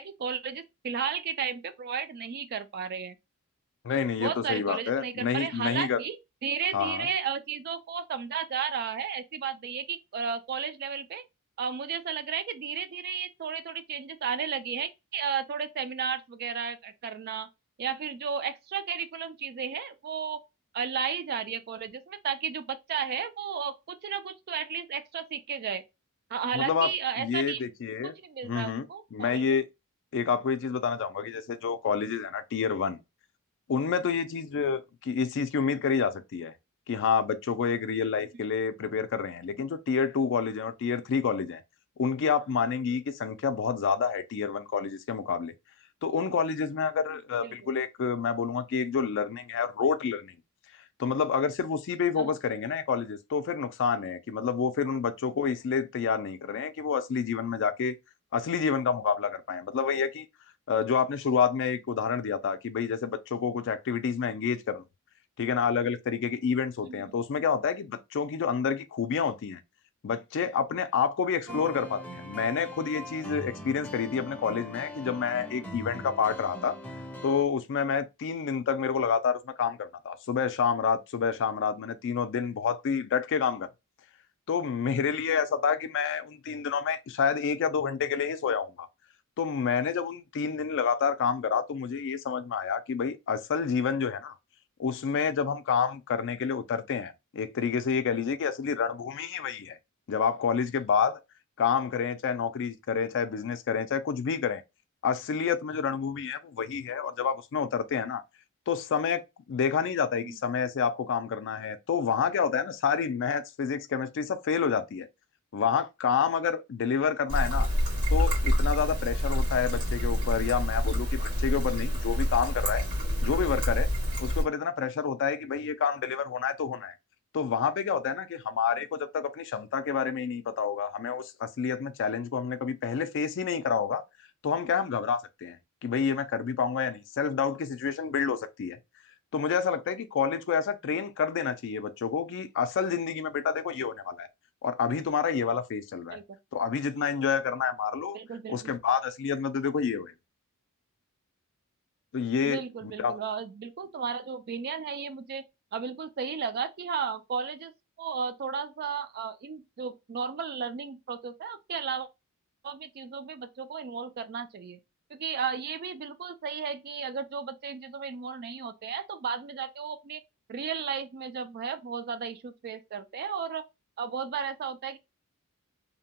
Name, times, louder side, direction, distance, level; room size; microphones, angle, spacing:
voice 1, 0.0-3.2 4.2-6.2 6.4-11.2 11.6-17.5 17.8-20.4 20.7-25.8 26.3-27.6 28.0-29.4 47.4-47.7 52.2-52.3 54.9-55.0 66.8-67.2 71.5-71.7 110.2-110.4 146.1-146.2 148.1-148.7 152.4-155.4 155.7-157.7 158.0-162.1 162.6-164.8 165.1-170.2 170.5-173.7 174.0-175.0, right 6 dB, 45° right, 0.4 m, -33 dB
voice 2, 3.8-6.0 6.7-7.1 26.5-26.9 27.2-28.1 28.4-28.9 29.1-29.6 30.1-33.0 33.7-36.5 36.9-41.6 42.0-45.5 46.0-50.3 51.0-57.9 58.3-60.3 60.7-64.8 65.4-69.6 70.0-76.7 77.2-83.7 84.5-88.9 89.4-94.3 94.8-99.8 100.1-101.2 101.6-104.6 105.0-108.2 108.7-109.2 109.5-115.1 115.5-117.7 118.1-122.8 123.2-123.9 124.2-126.9 127.3-128.9 129.1-134.0 134.4-135.6 135.8-138.8 139.3-144.3 144.6-146.2 146.5-148.2 148.5-150.1 152.1-153.1, left 6 dB, 55° left, 0.4 m, -28 dB
sound 1, 71.5-77.4, left 1 dB, 5° left, 0.6 m, -41 dB
Trickle dribble, 117.3-124.4, equal, 70° right, 1.7 m, -27 dB
2.8 x 2.2 x 2.7 m
head